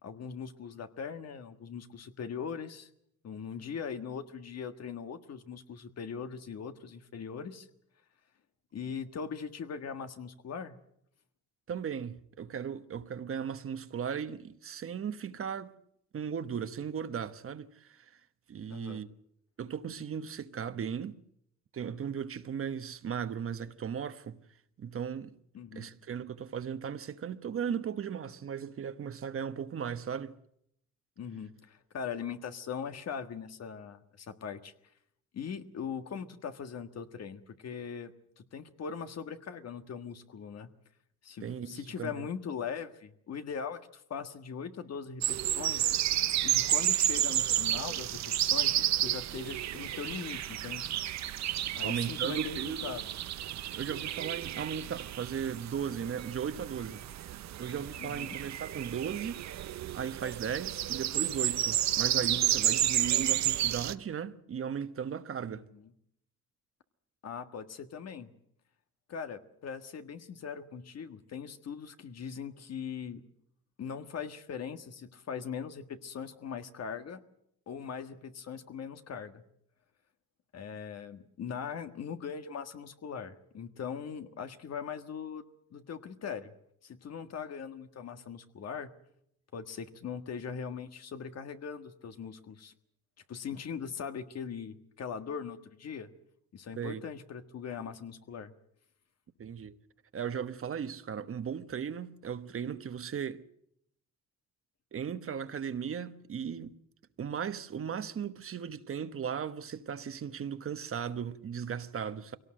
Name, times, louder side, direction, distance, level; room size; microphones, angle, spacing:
voice 1, 0.0-2.9 3.2-7.7 8.7-10.8 18.7-19.0 25.5-25.9 31.2-34.7 35.3-40.7 41.2-45.9 46.4-50.9 51.7-53.1 58.0-58.4 65.5-65.9 67.2-68.3 69.1-73.2 73.8-77.2 77.7-79.4 80.5-85.4 85.7-86.5 86.8-88.9 89.5-92.7 93.3-96.1 96.5-98.5, left 6 dB, 55° left, 1.6 m, -40 dB
voice 2, 11.7-15.7 16.1-18.2 18.5-19.1 19.6-21.2 21.7-24.4 24.8-25.3 25.7-30.4 41.4-42.3 51.8-52.9 53.8-57.0 57.6-59.4 59.9-65.6 96.8-97.0 99.4-99.8 100.1-103.4 104.9-106.8 107.2-112.4, right 7 dB, 45° right, 1.1 m, -37 dB
sound 1, 45.2-63.9, right 12 dB, 65° right, 0.7 m, -31 dB
22.5 x 18.0 x 7.6 m
cardioid pair, 90°, 30 cm